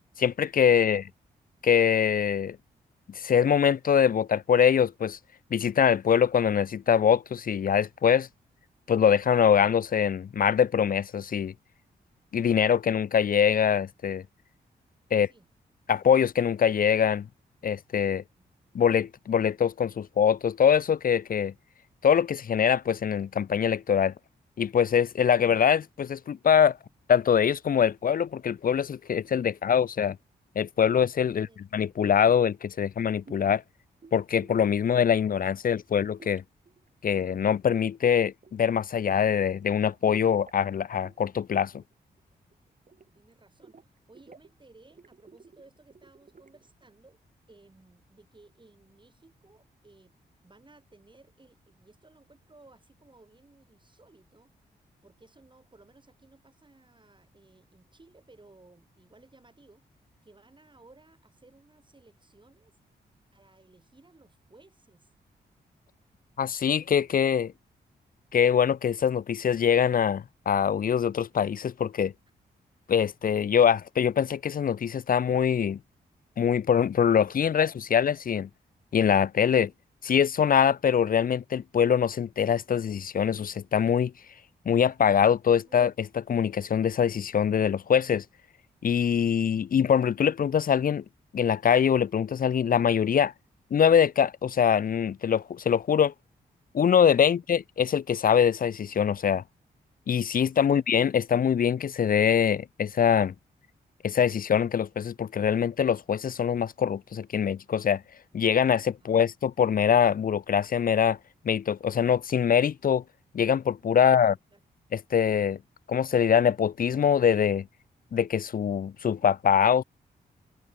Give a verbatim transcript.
Siempre que, que sea el momento de votar por ellos, pues visitan al pueblo cuando necesita votos y ya después, pues lo dejan ahogándose en mar de promesas y, y dinero que nunca llega, este, eh, apoyos que nunca llegan, este, bolet- boletos con sus fotos, todo eso que, que, todo lo que se genera pues en, en campaña electoral. Y pues es, la que verdad es, pues es culpa tanto de ellos como del pueblo, porque el pueblo es el que es el dejado, o sea, el pueblo es el, el manipulado, el que se deja manipular, porque por lo mismo de la ignorancia del pueblo que, que no permite ver más allá de, de un apoyo a, a corto plazo. Tienes razón. Oye, yo me enteré, a propósito de esto que estábamos conversando, em, de que en México eh, van a tener, el, y esto lo encuentro así como bien insólito, porque eso no, por lo menos aquí no pasa eh, en Chile, pero igual es llamativo, que van a ahora hacer unas elecciones para elegir a los jueces. Así que, que Qué bueno que estas noticias llegan a, a oídos de otros países porque este, yo, hasta- yo pensé que esas noticias estaban muy, muy, por, por lo aquí en redes sociales y en, y en la tele, sí es sonada, pero realmente el pueblo no se entera de estas decisiones, o sea, está muy, muy apagado toda esta, esta comunicación de esa decisión de, de los jueces. Y, y por ejemplo, tú le preguntas a alguien en la calle o le preguntas a alguien, la mayoría, nueve de cada, o sea, mm, te lo, ju- se lo juro, uno de veinte es el que sabe de esa decisión, o sea. Y sí está muy bien, está muy bien que se dé esa, esa decisión ante los jueces, porque realmente los jueces son los más corruptos aquí en México. O sea, llegan a ese puesto por mera burocracia, mera mérito, o sea, no, sin mérito, llegan por pura, este, ¿cómo se dirá? Nepotismo de, de, de que su, su papá o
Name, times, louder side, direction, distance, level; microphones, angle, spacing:
voice 1, 0.2-1.0 1.6-2.6 3.1-5.2 5.5-8.3 8.9-11.5 12.3-14.2 15.1-15.3 15.9-17.3 17.6-18.2 18.7-21.5 22.0-24.1 24.6-26.8 27.1-30.2 30.6-31.5 31.7-33.6 34.1-36.4 37.0-41.8 66.4-67.5 68.3-72.1 72.9-75.8 76.4-78.5 78.9-79.7 80.0-84.1 84.7-88.2 88.8-91.0 91.3-93.3 93.7-96.1 96.7-99.4 100.1-103.3 104.0-108.0 108.3-111.2 111.4-113.0 113.3-114.3 114.9-115.6 115.9-117.7 118.1-119.8, left 8 dB, 50° left, 0.6 m, -23 dB
voice 2, 15.1-15.5 18.4-18.5 31.3-31.6 43.1-47.2 47.5-50.1 50.4-54.5 55.0-59.8 60.2-62.8 63.3-65.1 85.6-85.7 97.2-97.4 100.4-100.9 109.0-109.2 114.0-114.2 114.5-114.6, right 2 dB, 25° right, 7.4 m, -58 dB
sound 1, 33.2-33.6 34.0-34.6 35.0-35.4 36.2-37.6 37.9-38.2 38.4-40.0 40.2-40.7 41.0-41.2 41.4-41.9 42.2-43.3 43.6-44.5 44.9-46.7, right 4 dB, 45° right, 5.1 m, -54 dB
supercardioid pair, 50°, 18 cm